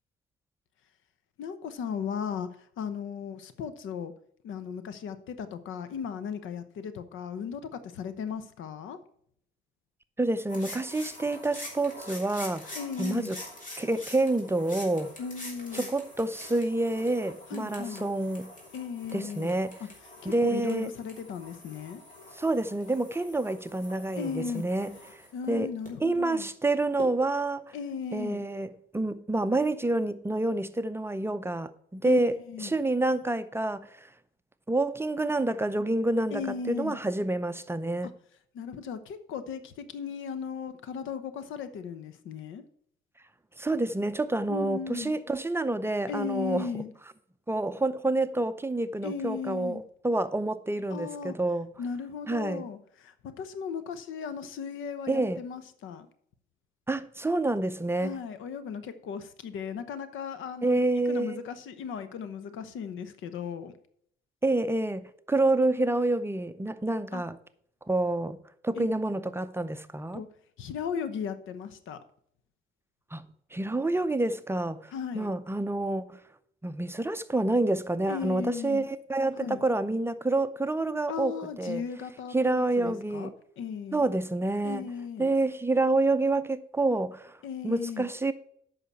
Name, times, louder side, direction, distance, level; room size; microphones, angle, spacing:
voice 1, 1.4-4.1 4.4-9.0 12.7-13.4 15.2-15.9 17.5-18.1 18.7-19.9 20.2-22.0 24.2-24.6 25.3-26.5 27.7-28.5 32.0-32.7 36.3-37.0 38.0-38.1 38.5-42.6 44.5-45.1 46.1-46.9 49.0-49.8 50.9-51.4 51.8-56.1 58.0-63.7 67.1-67.2 68.7-68.9 70.1-70.3 70.6-72.0 74.9-75.3 78.1-78.9 79.4-79.7 81.1-83.3 83.6-84.1 84.6-85.3 87.4-88.1, left 6 dB, 80° left, 0.9 m, -36 dB
voice 2, 10.2-12.6 13.0-13.4 13.8-15.1 15.8-18.5 19.1-19.7 20.3-20.9 22.4-25.2 25.5-25.7 26.0-27.7 28.1-32.3 32.6-34.1 34.7-38.1 43.6-46.7 47.5-51.7 52.3-52.6 55.1-55.4 56.9-58.2 60.6-61.4 64.4-67.4 67.9-68.4 68.6-70.2 73.1-73.3 73.5-76.2 76.6-81.3 81.6-81.8 82.3-83.3 83.9-84.9 85.2-87.4 87.6-88.3, right 2 dB, 10° right, 0.6 m, -28 dB
sound 1, 10.5-25.9 27.0-27.1, left 1 dB, 40° left, 3.2 m, -45 dB
8.3 x 5.7 x 5.9 m
cardioid pair, 90°, 20 cm